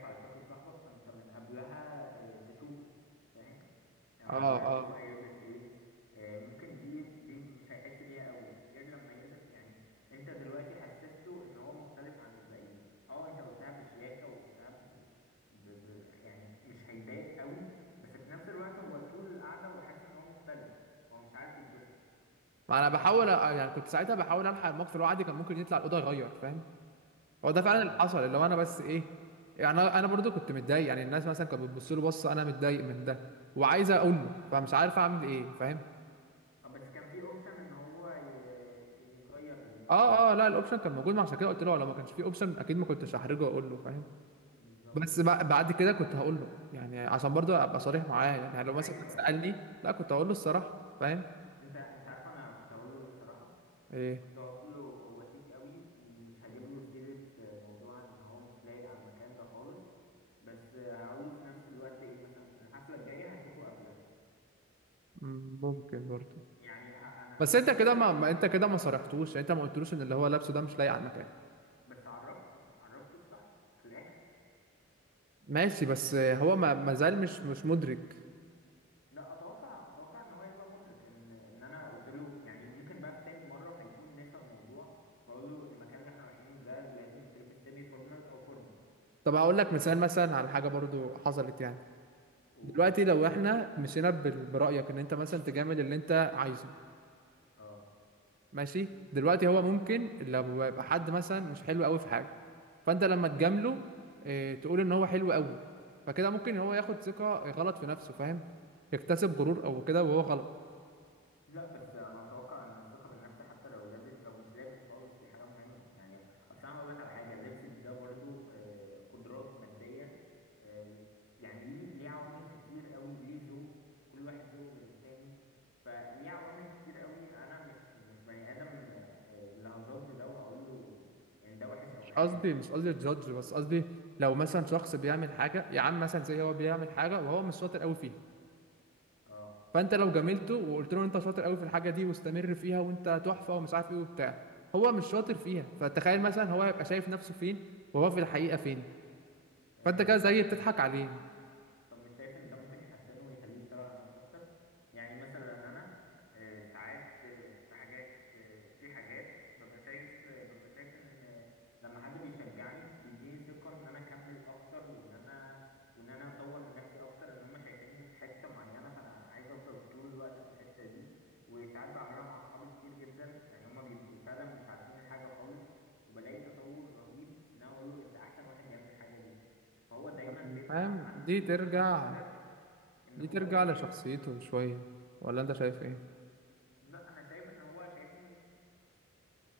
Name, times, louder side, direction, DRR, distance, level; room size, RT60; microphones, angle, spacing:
voice 1, 0.0-2.9 3.3-3.6 4.2-5.7 6.1-9.8 10.1-15.1 15.5-17.7 18.0-20.7 21.1-21.8 22.8-23.3 27.6-27.9 36.6-40.1 44.6-45.0 48.7-49.4 51.6-53.5 54.2-59.8 60.4-64.0 66.6-67.5 67.8-68.3 71.9-73.5 73.8-74.4 79.1-84.9 85.3-88.7 89.8-90.0 92.5-92.8 97.6-97.8 111.5-120.1 120.6-121.0 121.4-123.7 124.1-125.3 125.8-131.1 131.4-132.3 139.3-139.6 149.8-150.5 151.9-154.5 154.9-155.9 156.3-161.5 161.8-165.6 165.9-171.1 171.5-175.6 176.1-179.3 179.9-182.3 183.1-183.9 186.8-188.4, left 1 dB, 75° left, 1 dB, 3.5 m, -49 dB
voice 2, 4.3-4.9 22.7-26.6 27.4-29.0 29.6-33.2 33.6-35.8 39.9-44.1 44.9-48.8 49.2-49.5 49.8-50.7 51.0-51.3 53.9-54.2 65.2-66.2 67.4-71.3 75.5-78.0 89.3-91.8 92.7-96.7 98.5-102.3 102.9-103.8 104.2-105.6 106.1-108.4 108.9-110.5 132.2-133.8 134.2-138.1 139.7-144.3 144.7-147.6 147.9-148.8 149.8-151.2 180.4-182.1 183.2-183.8 184.0-184.8 185.2-186.0, right 4 dB, 45° right, 13 dB, 0.7 m, -30 dB
21.5 x 15.0 x 9.8 m, 2.1 s
head